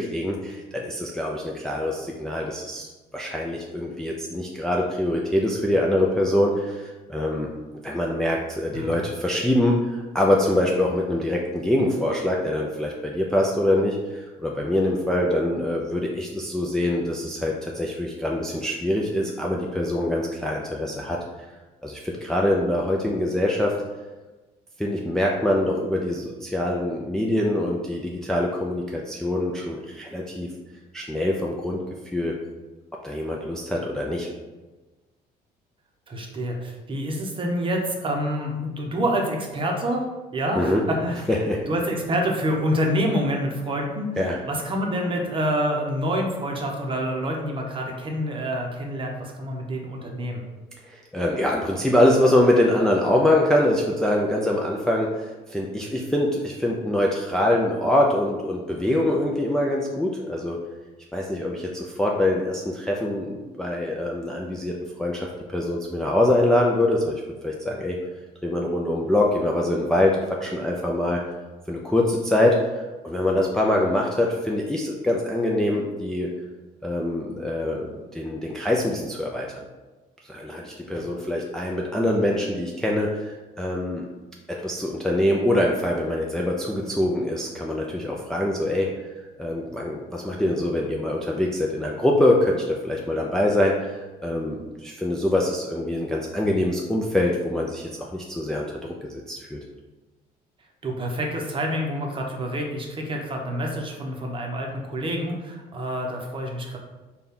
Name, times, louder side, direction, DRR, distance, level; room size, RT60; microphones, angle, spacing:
voice 1, 0.0-2.9 3.1-7.5 7.8-21.2 21.8-23.8 24.8-30.5 30.9-31.8 32.1-32.4 33.0-34.3 40.6-40.8 41.3-41.7 44.2-44.4 50.9-60.6 61.1-68.0 68.4-71.2 71.7-76.3 76.8-79.6 80.2-84.1 84.5-88.9 89.4-99.6, left 1 dB, 5° left, -2 dB, 0.3 m, -24 dB
voice 2, 36.1-40.1 40.3-41.4 41.7-50.4 100.8-106.8, equal, 30° right, 1 dB, 0.7 m, -27 dB
4.0 x 2.3 x 3.6 m, 1.2 s
cardioid pair, 110°, 17 cm